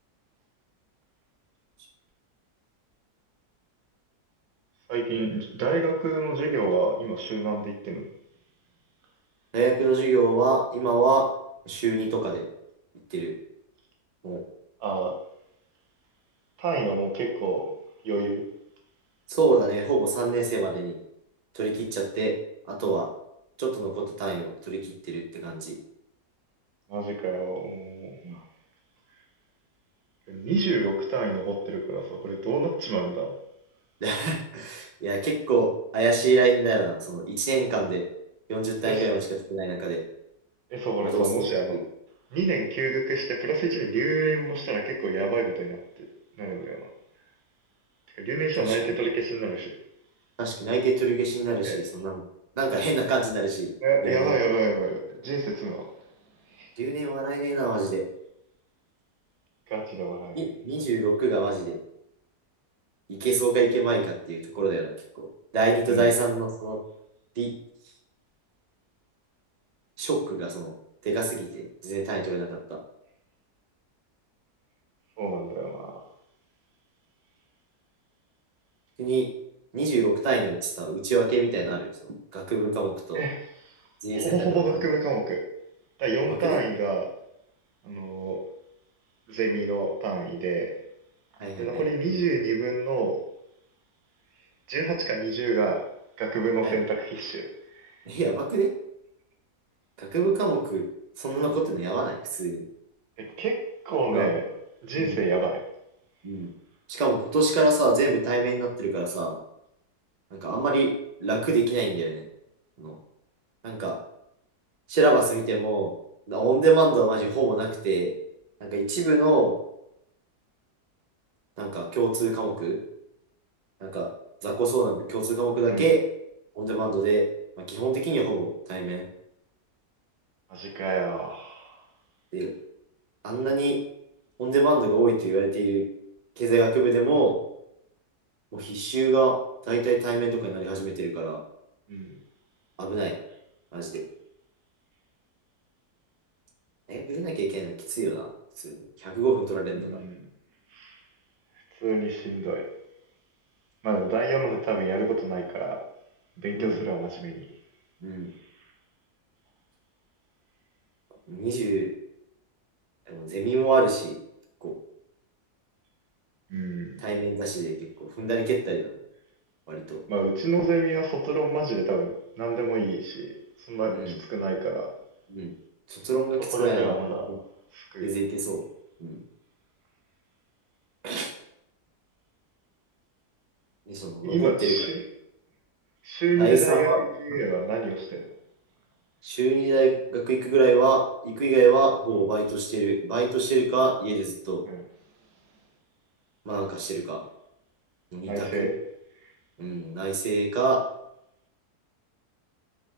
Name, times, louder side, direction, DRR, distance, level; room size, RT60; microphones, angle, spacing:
voice 1, 4.9-8.0 14.8-15.1 16.6-17.7 18.0-18.4 26.9-28.4 30.3-33.3 38.8-39.1 40.7-41.8 42.3-46.0 46.4-46.9 48.2-49.7 51.6-51.8 53.8-55.9 56.6-56.7 59.7-60.5 65.9-66.1 75.2-75.9 83.1-83.5 84.1-85.4 86.0-87.1 87.8-88.4 89.3-90.7 91.6-93.2 94.7-95.8 96.2-97.5 103.2-103.6 103.8-104.4 104.8-105.6 125.7-125.9 130.5-131.7 141.9-142.1 149.7-150.2 150.7-151.0 151.8-152.7 153.8-155.8 156.4-157.5 166.5-167.0 170.1-174.9 176.5-177.3 177.7-178.1 184.2-185.0 186.0-188.2 194.7-194.8 198.3-198.8, right 4 dB, 75° right, 2 dB, 1.2 m, -27 dB
voice 2, 9.5-11.3 11.7-12.5 13.1-13.3 14.2-14.4 19.3-21.0 21.5-22.4 22.7-23.1 23.6-25.7 28.2-28.4 34.0-38.1 38.5-40.0 41.0-41.4 41.7-41.8 48.6-48.8 50.4-52.2 52.6-53.7 54.0-54.4 56.8-58.1 60.3-61.8 63.1-65.3 65.5-66.8 67.4-67.5 70.0-70.7 71.0-72.8 79.0-79.3 79.7-83.2 84.0-84.8 86.2-86.6 91.4-91.8 96.6-96.8 98.1-98.7 100.0-100.9 101.2-102.6 104.1-104.3 104.9-105.2 106.2-106.5 106.9-109.4 110.3-110.9 111.2-112.2 112.8-112.9 113.6-114.0 114.9-115.9 116.3-118.1 118.6-119.6 121.6-122.8 123.8-124.1 124.4-126.0 126.6-127.3 127.6-129.1 132.3-132.5 133.2-133.8 134.4-135.8 136.4-137.4 138.5-139.4 139.7-141.4 142.8-143.2 143.7-144.0 146.9-148.3 148.6-150.0 156.5-156.8 158.0-158.3 161.3-161.9 163.1-164.1 164.6-164.7 167.0-167.7 168.0-168.9 169.7-170.0 173.9-174.2 175.3-175.5 175.9-177.0 178.0-178.6 179.0-179.2 181.0-181.3 183.9-184.8 186.4-187.0 189.2-194.6 196.5-197.2 198.1-198.7 199.6-200.8, right 3 dB, 60° right, 0 dB, 0.4 m, -25 dB
4.9 x 2.3 x 3.1 m, 0.78 s
omnidirectional pair, 1.7 m